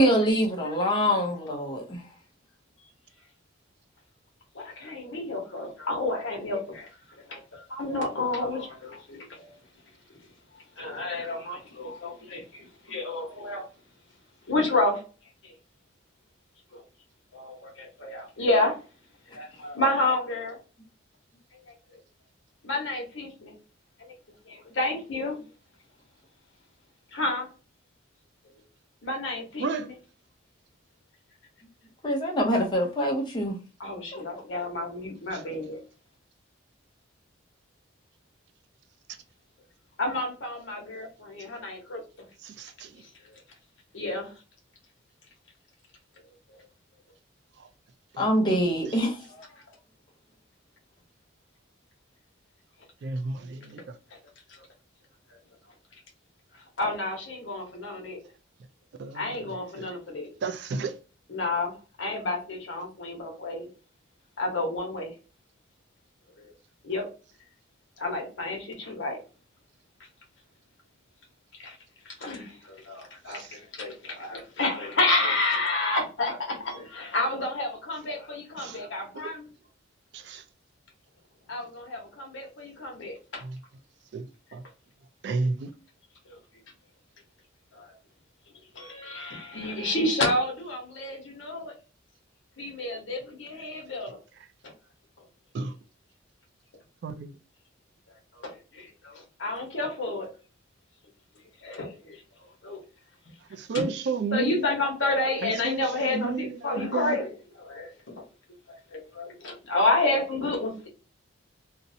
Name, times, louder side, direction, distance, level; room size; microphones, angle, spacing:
voice 1, 0.0-2.0 32.0-33.6 34.1-34.2 48.2-49.4, equal, 20° left, 0.6 m, -25 dB
voice 2, 4.5-6.9 7.2-9.5 10.8-13.6 14.5-15.0 15.4-15.5 16.7-16.8 17.3-18.8 19.3-20.6 21.7-22.0 22.6-23.5 24.0-24.1 24.5-25.4 27.1-27.5 29.0-29.9 33.8-35.8 40.0-42.3 43.2-43.4 43.9-44.3 46.5-46.6 54.5-54.7 56.5-58.2 59.1-60.3 61.3-63.7 64.4-65.1 66.4-66.5 66.8-67.1 68.0-69.2 71.6-71.8 72.0-79.5 81.5-83.4 86.3-86.4 87.7-87.9 88.7-91.7 92.6-94.2 94.6-94.7 98.3-100.3 101.6-102.2 102.6-102.8 103.7-103.9 104.3-107.3 107.6-108.1 108.9-110.9, left 2 dB, 65° left, 0.9 m, -30 dB
voice 3, 42.4-43.0 48.1-49.0 53.0-54.0 59.0-59.9 60.4-61.0 73.3-73.5 78.6-78.8 80.1-80.4 83.4-83.6 84.1-84.6 85.2-85.7 95.5-95.7 97.0-97.4 103.5-104.7 105.4-107.2, right 4 dB, 55° right, 0.3 m, -33 dB
2.5 x 2.0 x 2.6 m
head